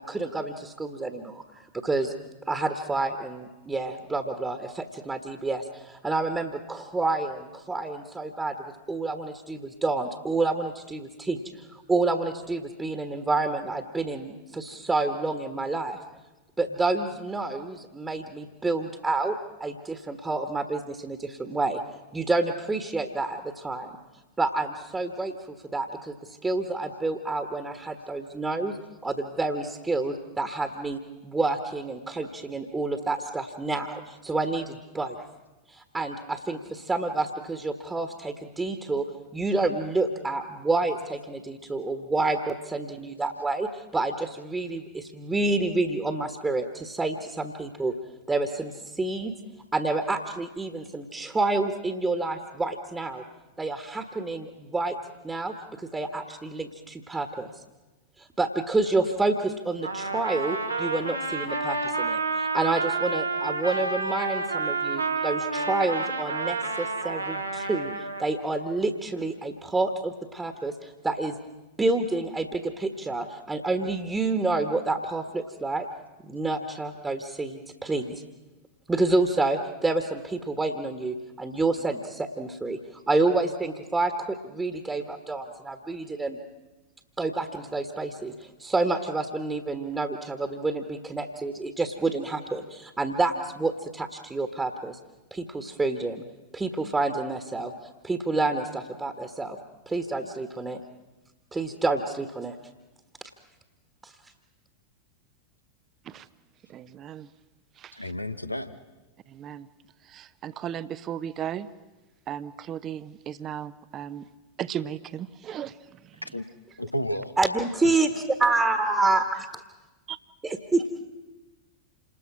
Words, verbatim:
couldn't go into schools anymore because I had a fight and yeah, blah, blah, blah, affected my D B S. And I remember crying, crying so bad because all I wanted to do was dance. All I wanted to do was teach. All I wanted to do was be in an environment that I'd been in for so long in my life. But those no's made me build out a different part of my business in a different way. You don't appreciate that at the time, but I'm so grateful for that because the skills that I built out when I had those no's are the very skills that have me working and coaching and all of that stuff now. So I needed both. And I think for some of us, because your paths take a detour, you don't look at why it's taking a detour or why God's sending you that way. But I just really, it's really, really on my spirit to say to some people, there are some seeds and there are actually even some trials in your life right now. They are happening right now because they are actually linked to purpose. But because you're focused on the trial, you are not seeing the purpose in it. And I just want to, I want to remind some of you, those trials are necessary too. They are literally a part of the purpose that is building a bigger picture. And only you know what that path looks like. Nurture those seeds, please. Because also, there are some people waiting on you and you're sent to set them free. I always think if I quit, really gave up dance and I really didn't go back into those spaces, so much of us wouldn't even know each other, we wouldn't be connected, it just wouldn't happen. And that's what's attached to your purpose. People's freedom, people finding themselves, people learning stuff about themselves. Please don't sleep on it. Please don't sleep on it. Amen. Amen to that. Amen. And Colin, before we go, um, Claudine is now um, a Jamaican. I did teach.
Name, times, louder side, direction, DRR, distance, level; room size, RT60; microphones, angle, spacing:
voice 1, 0.0-1.4 1.7-2.1 2.5-8.6 8.9-16.0 16.6-21.8 22.1-24.0 24.4-26.1 26.4-28.8 29.0-35.2 35.7-39.0 39.3-47.9 48.3-49.3 49.7-53.2 53.6-55.0 55.2-57.5 58.2-67.9 68.2-71.3 71.8-75.9 76.2-78.2 78.9-82.8 83.1-86.4 87.2-88.3 88.6-95.0 95.3-96.2 96.5-97.7 98.0-99.6 99.9-100.8 101.5-102.6 104.0-104.1 117.4-119.3 119.5-119.6 120.7-120.8, right 3 dB, 10° right, 6 dB, 1.5 m, -28 dB
Trumpet, 59.8-68.3, right 3 dB, 85° right, 1.8 m, -29 dB
voice 2, 106.7-107.3 107.8-108.1 109.3-109.7 110.0-111.7 112.3-114.3 114.6-116.1, right 9 dB, 30° right, 15 dB, 0.9 m, -36 dB
voice 3, 107.9-108.8 116.2-116.4 116.8-117.3, equal, 85° left, 11 dB, 1.0 m, -31 dB
28.0 x 20.0 x 6.2 m, 1.1 s
figure-of-eight pair, 90°, 0 cm